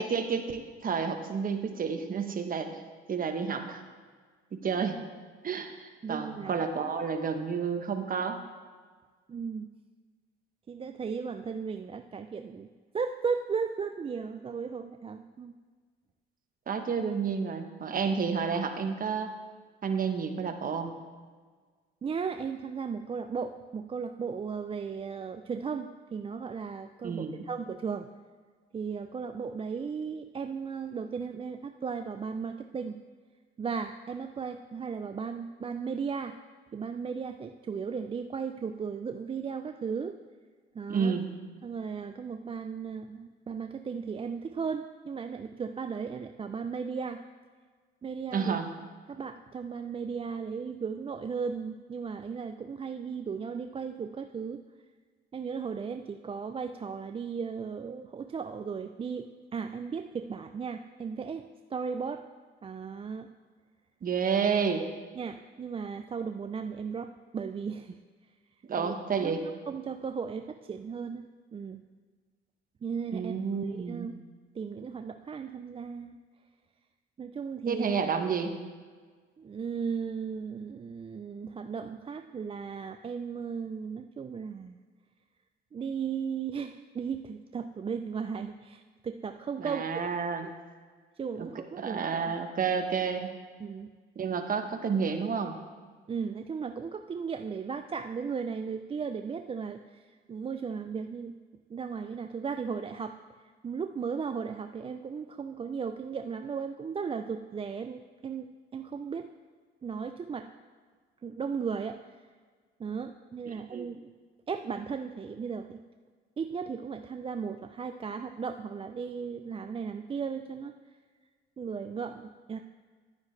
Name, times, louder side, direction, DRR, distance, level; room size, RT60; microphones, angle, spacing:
voice 1, 0.0-2.7 3.1-3.8 4.5-5.0 5.4-8.4 16.7-19.3 19.8-20.9 27.0-27.4 40.9-41.2 48.3-48.7 64.0-64.8 68.7-69.4 73.1-74.1 77.7-78.6 89.6-90.4 91.4-91.5 91.8-93.3 94.2-95.6 113.7-113.9, right 6 dB, 45° right, 6 dB, 1.1 m, -30 dB
voice 2, 6.0-6.6 9.3-9.7 10.7-12.7 12.9-15.5 22.0-28.1 28.7-33.0 33.6-36.4 36.7-40.2 40.7-41.1 41.6-47.2 48.0-48.5 49.1-54.6 55.3-62.2 62.6-63.3 64.8-68.0 68.8-68.9 69.2-71.3 71.5-71.8 72.8-73.3 73.7-74.2 74.5-76.2 77.2-77.9 79.4-84.8 85.7-90.1 90.4-90.5 91.2-92.4 93.6-93.9 96.1-101.4 101.7-109.3 109.8-110.5 111.2-112.0 112.8-114.1 114.5-115.8 116.4-120.7 121.6-122.6, right 6 dB, 30° right, 7 dB, 0.4 m, -36 dB
10.5 x 9.5 x 3.2 m, 1.5 s
cardioid pair, 85°, 20 cm